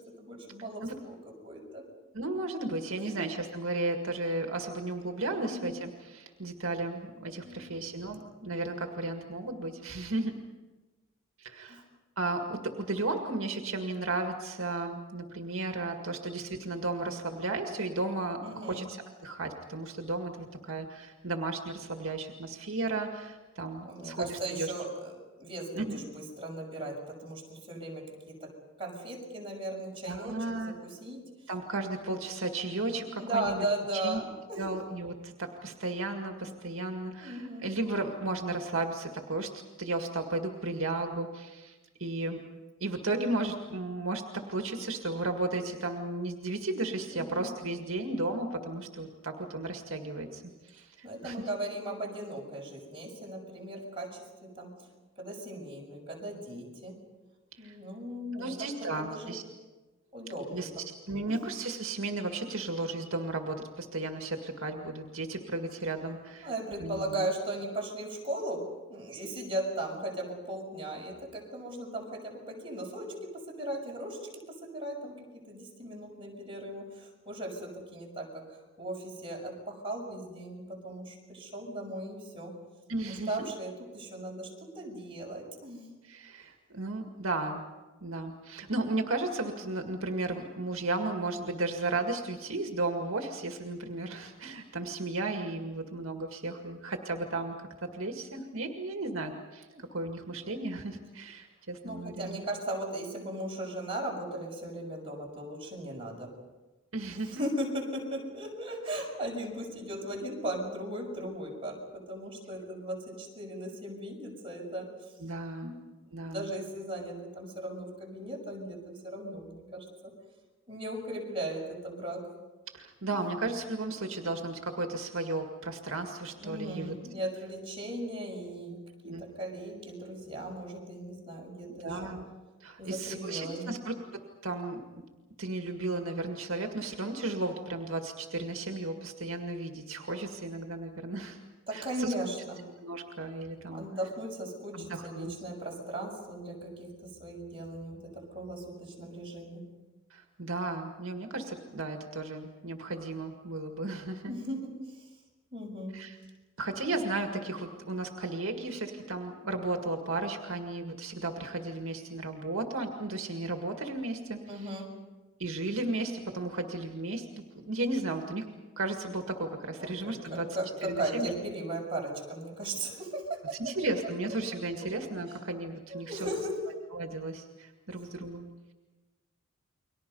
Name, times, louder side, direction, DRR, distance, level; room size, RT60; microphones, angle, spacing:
voice 1, 0.0-1.8 3.0-3.2 5.4-5.7 7.4-7.7 11.7-11.8 18.4-18.9 23.8-28.5 28.8-31.2 33.2-34.8 37.2-37.7 47.1-47.5 51.0-54.7 55.2-57.0 57.6-59.3 60.1-60.9 61.3-61.4 66.4-82.5 83.0-85.9 99.7-99.8 101.8-106.3 107.2-114.9 115.6-120.1 120.7-122.2 123.1-123.2 126.4-132.1 132.8-133.7 141.7-142.6 143.7-149.7 154.3-155.1 155.5-156.0 164.5-164.9 169.8-173.6 174.0-174.1 175.3-175.4 175.9-176.7 177.9-178.0, right 1 dB, 25° right, -1 dB, 6.4 m, -37 dB
voice 2, 2.1-10.3 11.4-11.8 12.2-24.7 25.8-26.0 30.1-30.7 31.5-33.6 33.9-34.2 34.5-39.5 39.8-42.4 42.8-51.4 57.5-57.8 58.3-59.4 60.5-60.7 61.1-67.3 82.9-83.5 86.0-87.6 88.0-97.5 97.8-102.4 106.9-107.4 115.2-115.7 116.1-116.5 122.7-127.0 129.0-129.2 131.8-132.2 132.6-134.8 135.4-141.4 141.7-142.1 142.8-143.9 144.7-145.4 150.1-154.3 155.9-156.2 156.6-164.8 165.4-168.4 168.8-170.5 170.8-171.4 173.6-176.3 176.9-178.5, right 2 dB, 70° right, 3 dB, 2.0 m, -34 dB
30.0 x 23.5 x 5.5 m, 1.2 s
head